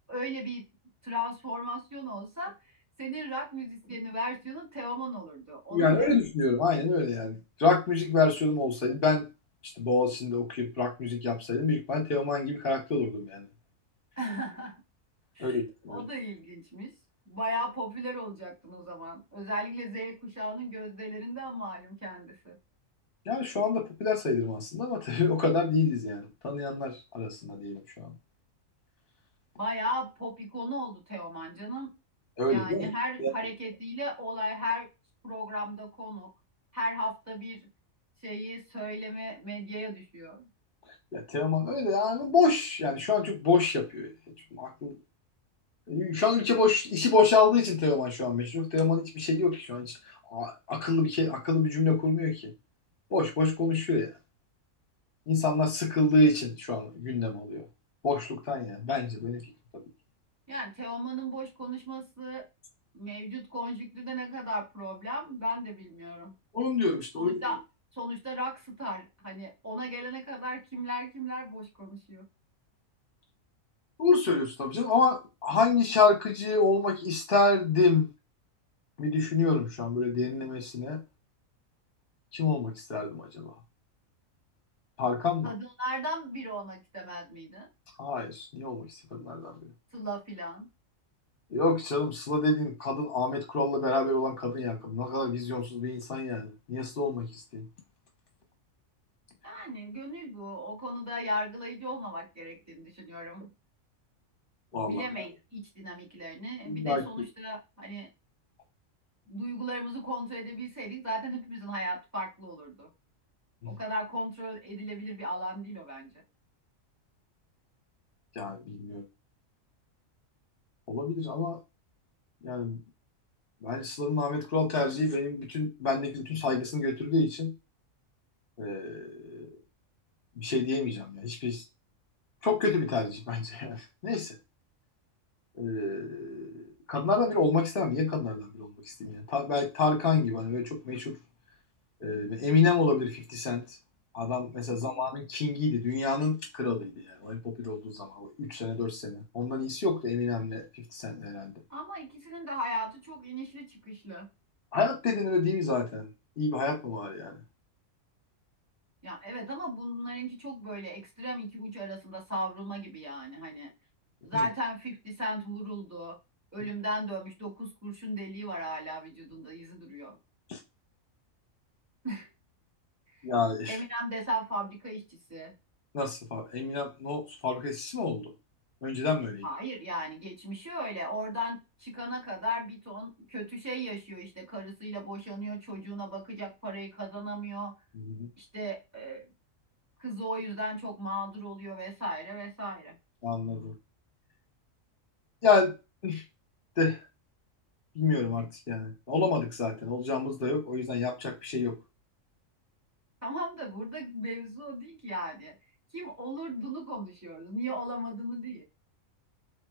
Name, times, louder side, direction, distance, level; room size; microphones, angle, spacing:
voice 1, 0.1-0.6 1.0-2.5 3.0-6.2 14.2-14.8 15.4-15.6 15.9-16.9 17.3-22.6 29.6-31.9 32.5-34.9 35.2-36.3 36.7-37.6 38.2-40.5 60.5-62.5 62.9-66.3 67.2-67.6 67.9-72.3 85.4-87.7 89.9-90.7 99.4-103.5 104.9-108.1 109.3-112.9 113.7-116.1 144.7-145.1 151.7-154.3 159.0-163.7 164.2-166.2 166.5-170.2 172.0-172.3 173.7-175.5 179.4-187.7 188.4-189.2 190.0-193.0 203.2-205.5 205.9-208.6, equal, 10° right, 1.9 m, -36 dB
voice 2, 5.7-9.2 9.6-13.5 15.4-16.0 23.3-28.1 32.4-32.9 33.2-33.3 41.1-44.1 44.5-45.0 45.9-52.5 53.1-54.1 55.3-57.6 58.0-59.4 66.5-67.4 74.0-78.1 79.0-81.0 82.3-83.5 85.0-85.5 88.0-89.6 91.5-97.6 104.7-105.3 106.6-107.1 113.6-113.8 118.4-119.0 120.9-121.6 122.4-122.8 123.6-127.5 128.6-129.5 130.4-131.6 132.4-134.3 135.5-141.1 142.0-143.8 144.1-151.5 154.7-156.1 156.4-157.4 170.5-170.6 173.2-173.8 175.9-178.3 178.8-179.5 188.0-188.3 193.2-193.7 195.4-195.7 196.0-196.2 196.8-197.0 198.0-201.7, left 4 dB, 50° left, 0.9 m, -28 dB
4.3 x 3.1 x 2.2 m
omnidirectional pair, 1.4 m